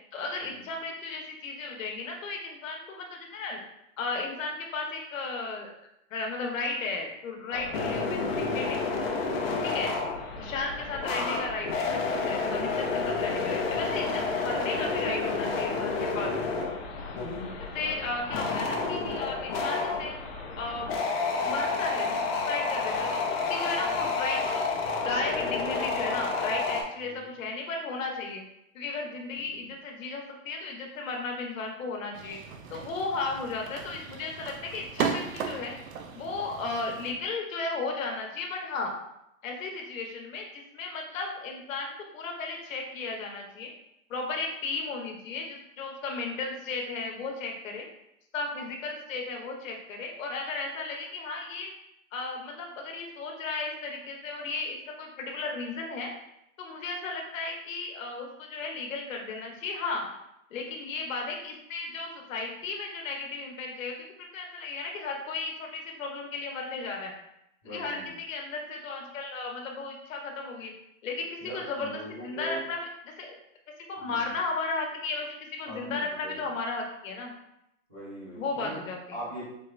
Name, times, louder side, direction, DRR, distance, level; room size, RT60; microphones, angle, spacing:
voice 1, 0.1-3.6 4.0-5.7 6.1-8.8 9.6-10.0 10.4-16.3 17.6-20.1 20.6-20.9 21.4-22.2 22.5-28.4 28.7-32.4 32.7-35.8 36.1-38.9 39.4-43.7 44.1-47.9 48.3-51.7 52.1-56.1 56.6-60.1 60.5-67.1 67.6-70.7 71.0-73.4 73.9-77.3 78.4-79.2, left 3 dB, 70° left, 2 dB, 1.0 m, -35 dB
sound 1, 7.5-26.8, left 4 dB, 50° left, 0.6 m, -30 dB
voice 2, 9.5-9.8 17.8-18.0 19.7-20.1 27.0-27.3 29.4-29.7 67.6-68.2 71.4-72.6 74.0-74.3 75.7-76.4 77.9-78.8 79.1-79.4, equal, 10° right, -14 dB, 0.3 m, -42 dB
sound 2, 32.1-37.1, right 6 dB, 75° right, 0.7 m, -36 dB
4.2 x 2.4 x 3.1 m, 0.82 s
hypercardioid pair, 165°, 41 cm